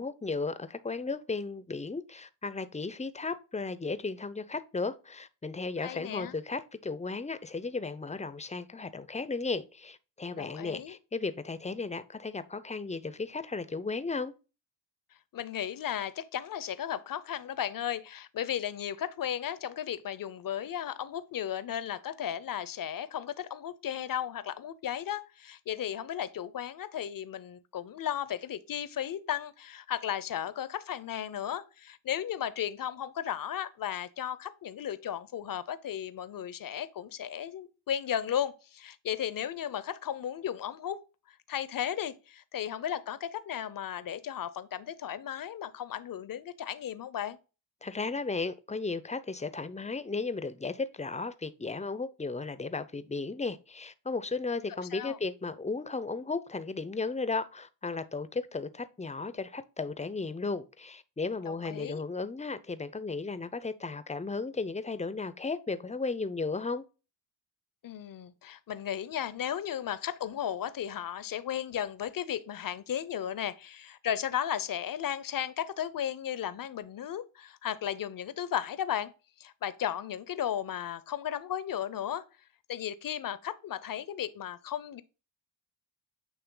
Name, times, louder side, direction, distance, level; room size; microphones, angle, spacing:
voice 1, 0.0-14.3 47.8-66.8, left 3 dB, 15° left, 0.7 m, -35 dB
voice 2, 5.8-6.3 10.4-11.0 15.3-41.0 41.3-47.4 54.9-55.2 61.5-62.0 67.8-79.1 79.4-82.2 82.7-85.0, left 10 dB, 45° left, 0.7 m, -35 dB
8.8 x 3.2 x 3.8 m
cardioid pair, 65°, 45 cm